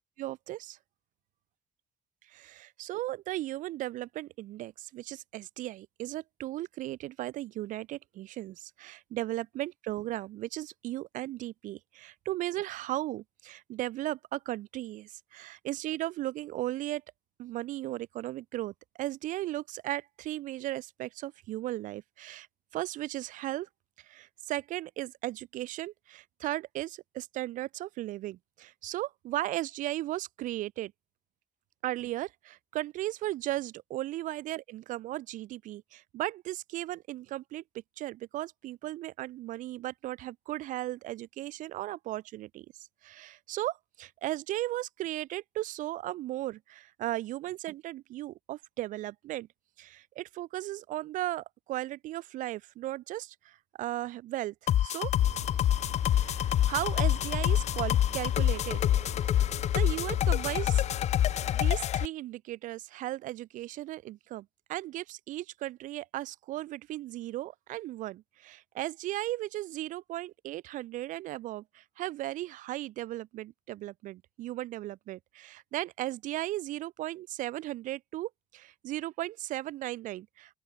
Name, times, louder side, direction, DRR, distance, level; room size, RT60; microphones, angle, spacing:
voice 1, 0.2-0.8 2.3-17.0 17.4-22.5 22.7-23.7 24.0-30.9 31.8-37.6 38.0-49.5 49.8-54.5 54.8-55.1 56.1-58.8 59.2-60.8 61.5-80.6, right 15 dB, 85° right, 0.6 m, -36 dB
sound 1, 54.7-62.0, left 11 dB, 60° left, 0.8 m, -26 dB
Crickets Chirping, 55.2-61.6, right 11 dB, 65° right, 2.2 m, -47 dB
open air
cardioid pair, 140°, 13 cm